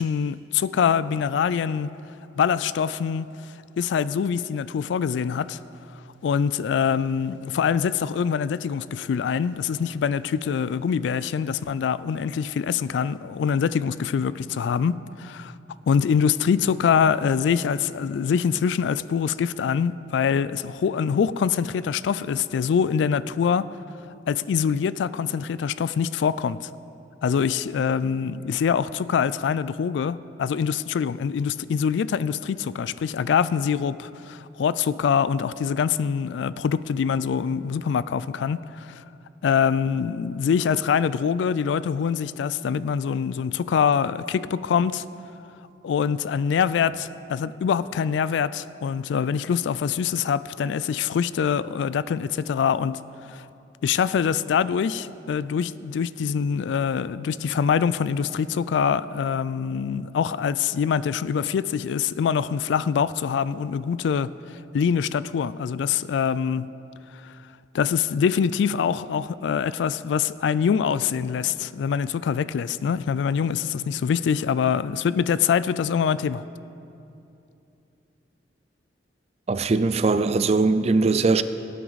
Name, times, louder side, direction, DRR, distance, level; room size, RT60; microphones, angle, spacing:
voice 1, 0.0-1.9 2.4-3.3 3.8-5.6 6.2-15.5 15.9-23.7 24.3-26.7 27.2-39.0 39.4-45.0 45.8-53.4 53.8-66.7 67.2-67.3 67.7-76.4, left 7 dB, 75° left, 17 dB, 0.3 m, -24 dB
voice 2, 79.5-81.4, right 3 dB, 35° right, 12 dB, 0.4 m, -20 dB
17.5 x 9.2 x 4.0 m, 2.8 s
head